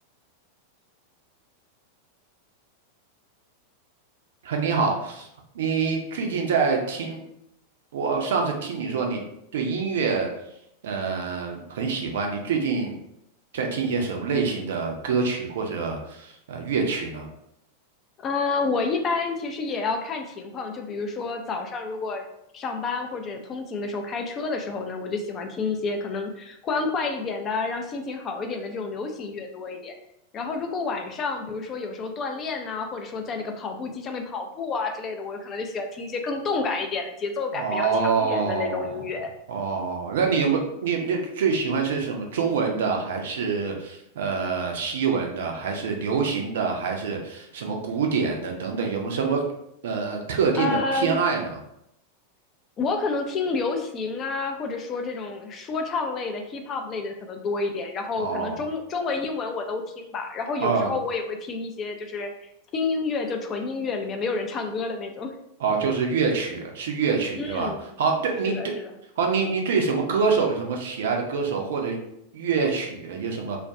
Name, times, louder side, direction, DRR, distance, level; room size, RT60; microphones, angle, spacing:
voice 1, 4.4-5.3 5.5-7.2 7.9-9.2 9.5-10.3 10.8-13.0 13.5-17.3 37.5-38.9 39.5-49.4 49.8-51.5 58.2-58.6 60.6-61.0 65.6-67.7 68.0-68.7 69.2-72.0 72.3-73.6, right 5 dB, 60° right, 2 dB, 0.4 m, -26 dB
voice 2, 18.2-22.2 22.5-29.9 30.3-39.3 40.3-40.4 50.6-51.2 52.8-62.3 62.7-65.3 67.4-67.9 68.5-68.9, left 4 dB, 30° left, 4 dB, 0.4 m, -29 dB
2.3 x 2.1 x 2.6 m, 0.78 s
figure-of-eight pair, 90°, 0 cm